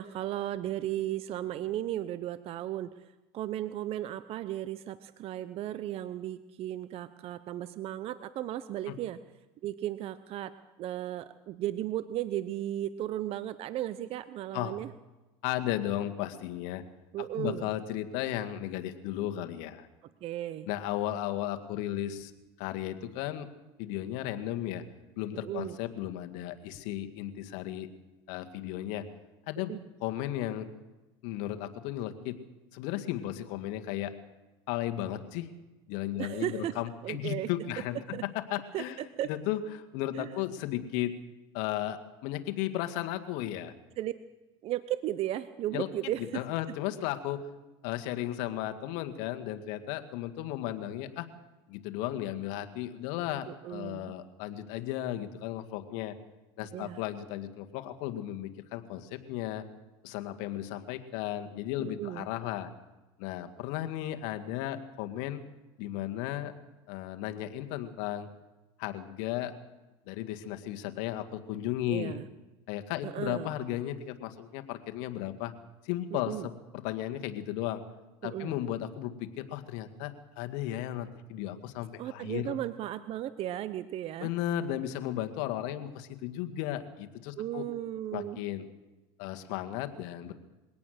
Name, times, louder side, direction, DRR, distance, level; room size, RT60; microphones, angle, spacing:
voice 1, 0.0-9.2 9.6-10.5 10.8-14.9 17.1-17.7 20.2-20.7 25.3-25.8 29.7-29.8 36.2-37.5 38.1-38.2 38.7-39.3 40.1-40.4 44.0-44.1 44.6-46.4 53.5-54.1 56.7-57.0 61.8-62.3 71.9-72.3 73.0-73.5 76.1-76.5 78.2-78.5 82.0-84.3 87.4-88.4, right 13 dB, 45° right, 14 dB, 0.8 m, -35 dB
voice 2, 15.4-16.8 17.2-19.9 20.7-22.3 22.6-23.5 23.8-24.8 25.2-27.9 28.3-29.1 29.5-29.7 30.0-30.7 31.2-32.4 32.7-34.1 34.7-35.5 35.9-39.0 39.3-41.1 41.5-43.7 45.7-45.9 46.3-47.4 47.8-51.3 51.7-56.2 56.6-59.6 60.0-62.7 63.2-65.4 65.8-66.5 66.9-68.3 68.8-69.5 70.1-72.2 72.7-75.5 75.8-77.8 78.2-82.6 84.2-87.6 88.1-88.6 89.2-90.3, left 13 dB, 70° left, 7 dB, 2.0 m, -35 dB
22.5 x 17.5 x 6.7 m, 1.1 s
supercardioid pair, 110°, 13 cm